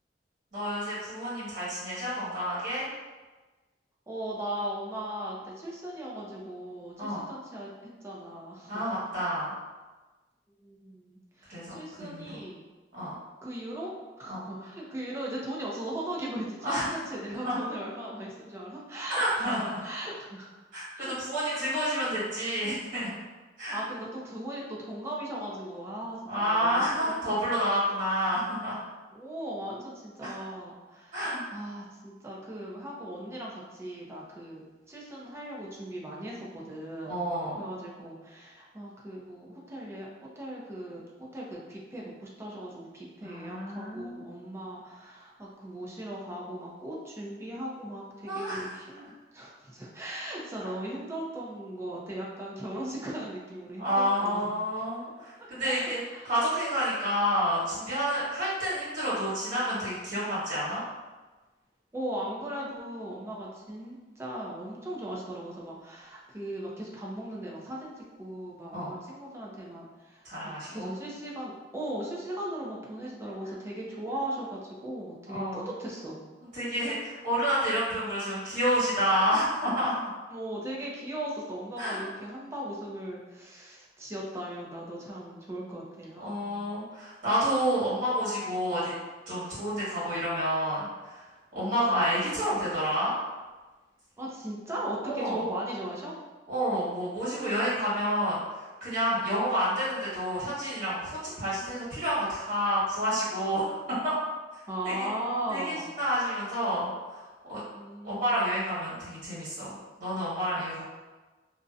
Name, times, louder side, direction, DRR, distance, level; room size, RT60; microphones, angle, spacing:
voice 1, 0.5-2.9 7.0-7.3 8.7-9.5 11.5-12.4 12.9-13.1 14.3-14.5 16.6-16.9 17.4-17.6 19.1-19.8 20.7-23.2 23.6-23.8 26.3-28.8 30.2-30.3 31.1-31.4 37.0-37.6 43.2-44.2 48.3-48.7 53.8-56.0 56.2-60.8 68.7-68.9 70.2-70.9 75.3-75.7 76.5-80.1 81.8-82.0 86.2-88.9 89.3-91.2 91.5-93.1 95.0-95.5 96.5-104.2 104.8-105.1 105.5-107.6 108.0-110.8, equal, 50° right, -10 dB, 1.4 m, -29 dB
voice 2, 4.1-8.9 10.6-12.6 13.4-13.9 14.2-20.5 21.0-21.1 21.5-21.7 23.7-27.4 29.1-37.2 37.6-40.1 40.4-41.0 41.3-49.0 49.3-54.5 54.8-54.9 55.4-56.3 61.9-76.2 80.3-86.6 94.2-96.2 104.7-105.9 107.8-108.3, right 1 dB, 15° right, -4 dB, 0.4 m, -38 dB
2.6 x 2.1 x 2.4 m, 1.2 s
head